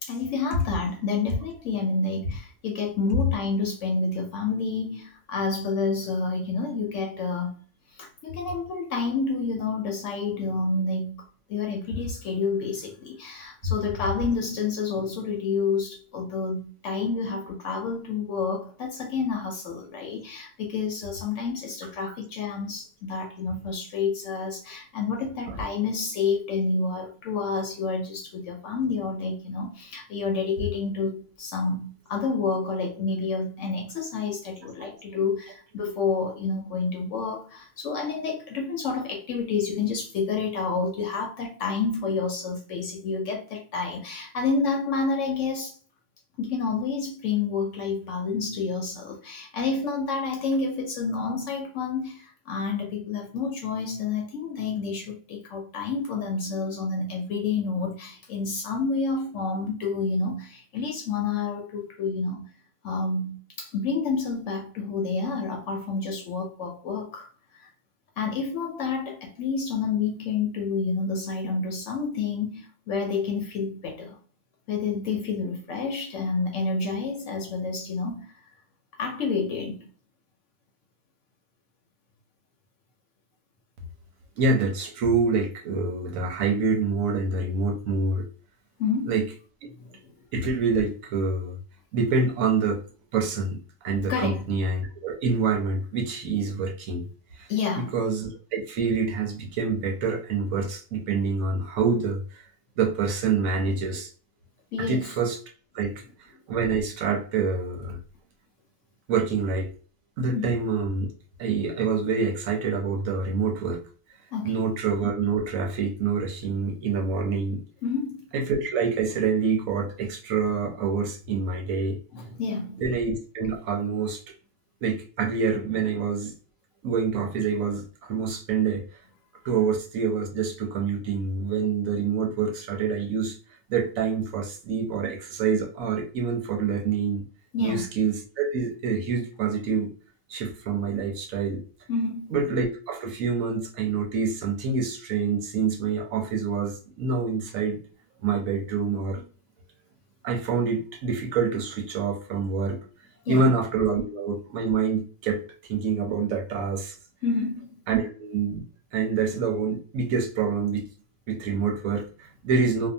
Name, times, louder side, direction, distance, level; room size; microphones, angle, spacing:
voice 1, 0.0-7.5 8.0-11.2 11.5-45.7 46.4-62.5 62.8-67.3 68.2-74.2 74.7-78.3 79.0-79.9 88.8-89.2 94.1-94.5 97.5-97.9 104.7-105.2 110.3-110.5 114.3-114.6 117.8-118.3 122.1-122.8 137.5-137.9 141.9-142.3 153.3-153.5 157.2-157.7, left 4 dB, 70° left, 0.9 m, -29 dB
voice 2, 84.4-88.3 89.1-89.3 90.3-91.6 91.9-92.8 93.1-97.1 97.4-97.5 97.8-102.4 102.8-104.1 104.8-105.4 105.7-105.9 106.5-108.0 109.1-109.7 110.2-111.1 111.4-113.8 114.4-117.6 118.3-122.0 122.8-124.2 124.8-126.3 126.8-128.8 129.4-133.4 133.7-137.2 137.6-139.9 140.3-141.6 142.3-147.8 148.2-149.2 150.2-152.8 153.3-155.4 155.7-156.9 157.9-158.6 158.9-160.9 161.3-162.9, right 5 dB, 85° right, 1.1 m, -26 dB
2.7 x 2.2 x 2.6 m
omnidirectional pair, 1.4 m